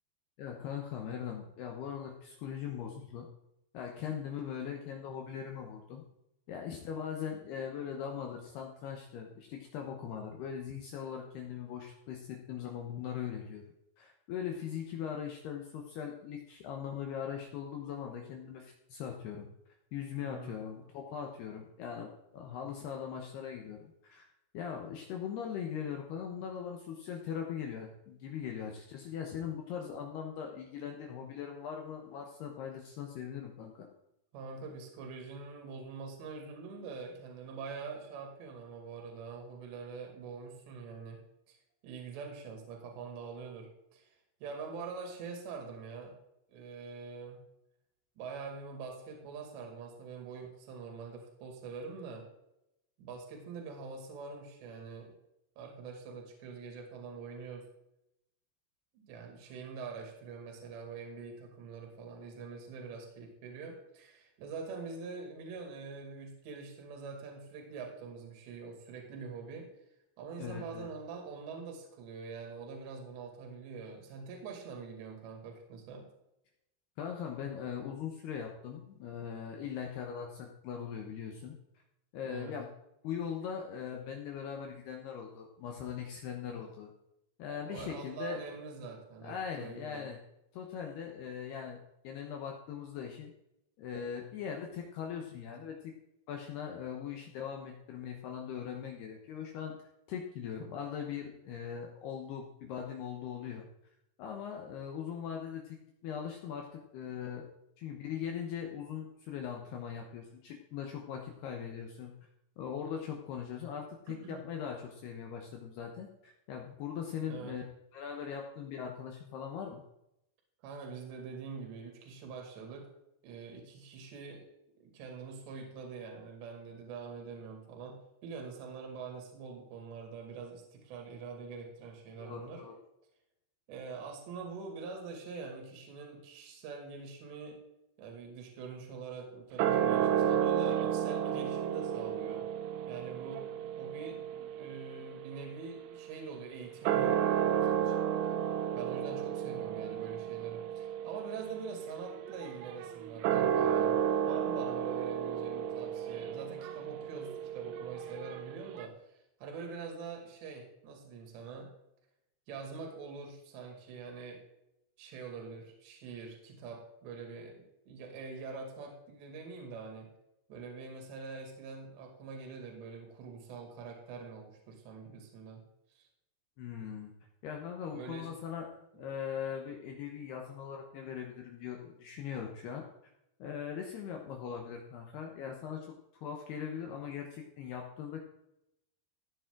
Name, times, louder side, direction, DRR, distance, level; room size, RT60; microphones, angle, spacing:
voice 1, 0.4-3.3 3.7-6.0 6.5-13.6 14.0-19.5 19.9-24.3 24.5-33.9 70.4-70.9 77.0-81.6 82.1-82.7 83.0-86.9 87.4-88.5 89.2-90.2 90.5-91.8 92.0-93.3 93.8-95.9 96.3-99.8 100.1-103.6 104.2-105.8 106.0-107.5 107.8-112.1 112.6-117.7 117.9-119.8 132.2-132.8 176.6-177.1 177.4-178.7 178.9-182.8 183.4-186.0 186.2-188.2, left 8 dB, 70° left, 2 dB, 2.6 m, -40 dB
voice 2, 20.2-20.5 34.3-41.2 41.5-41.6 41.8-44.1 44.4-46.1 46.5-47.4 48.2-52.3 53.0-55.1 55.6-57.7 58.9-69.7 70.2-76.1 82.2-82.6 87.7-90.1 114.2-114.4 117.2-117.5 120.6-122.9 123.2-124.4 124.8-132.6 133.7-137.6 138.0-142.5 142.9-143.5 143.8-144.3 144.5-148.1 148.7-161.7 162.5-164.4 165.0-170.1 170.5-175.6 175.9-176.1 177.9-178.4 179.0-179.1, right 5 dB, 65° right, 1 dB, 4.3 m, -44 dB
sound 1, 139.6-146.2 146.7-158.9, right 9 dB, 90° right, 2.4 m, -32 dB
16.0 x 9.3 x 3.8 m, 0.84 s
omnidirectional pair, 5.9 m